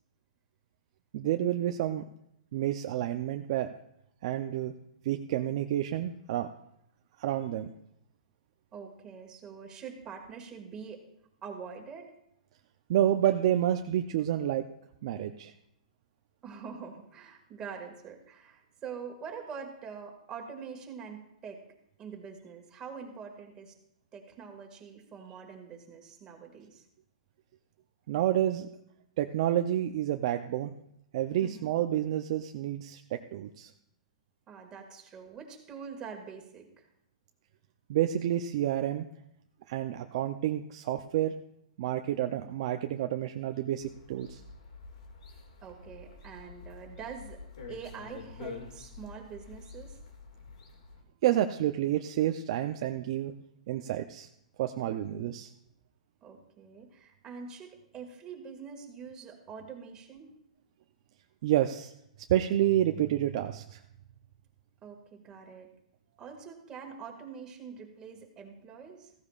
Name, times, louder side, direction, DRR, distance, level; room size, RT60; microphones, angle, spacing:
voice 1, 1.1-2.0 2.5-3.7 4.2-4.7 5.0-6.5 7.2-7.7 12.9-14.7 15.0-15.5 28.1-28.7 29.2-30.7 31.1-33.7 37.9-39.1 39.7-41.3 41.8-44.4 51.2-53.3 53.7-54.3 54.6-55.5 61.4-61.9 62.3-63.8, right 12 dB, 50° right, 6 dB, 0.6 m, -29 dB
voice 2, 8.7-11.0 11.4-12.1 16.4-21.6 22.0-23.7 24.1-26.8 31.4-31.8 34.5-36.9 45.6-47.4 47.7-50.0 56.2-60.3 64.8-65.7 66.2-69.1, right 6 dB, 20° right, 2 dB, 2.0 m, -45 dB
sound 1, 43.8-51.0, left 4 dB, 75° left, 2.1 m, -47 dB
15.0 x 15.0 x 2.4 m, 0.77 s
hypercardioid pair, 150°, 4 cm